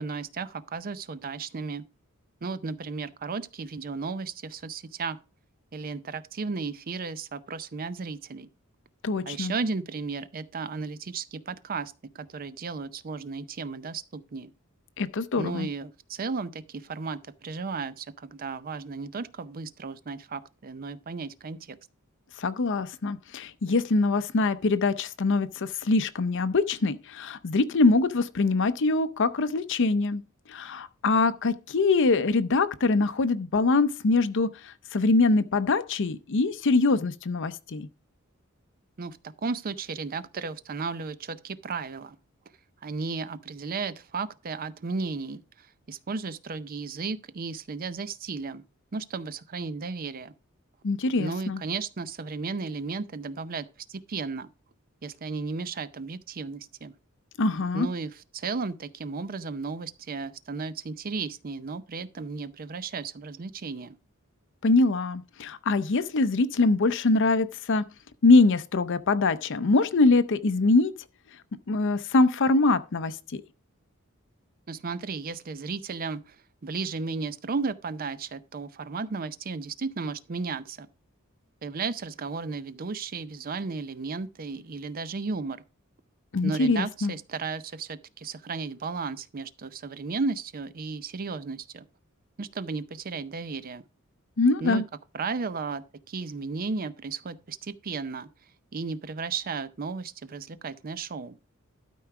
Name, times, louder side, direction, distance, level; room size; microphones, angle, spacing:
voice 1, 0.0-1.8 2.4-5.2 5.7-8.5 9.3-14.5 15.4-21.8 39.0-42.2 42.8-48.6 48.9-50.3 51.2-54.5 55.0-56.9 57.7-64.0 74.7-76.4 76.6-80.9 81.6-85.6 86.4-91.8 92.4-93.8 94.6-94.8 95.1-98.3 98.7-101.4, right 4 dB, 45° right, 0.5 m, -34 dB
voice 2, 9.0-9.5 15.0-15.7 22.4-30.2 30.5-37.9 50.8-51.6 57.4-57.9 64.6-67.8 68.2-70.9 71.7-73.4 86.3-87.1 94.4-94.8, left 3 dB, 60° left, 0.6 m, -23 dB
12.5 x 4.6 x 4.8 m
head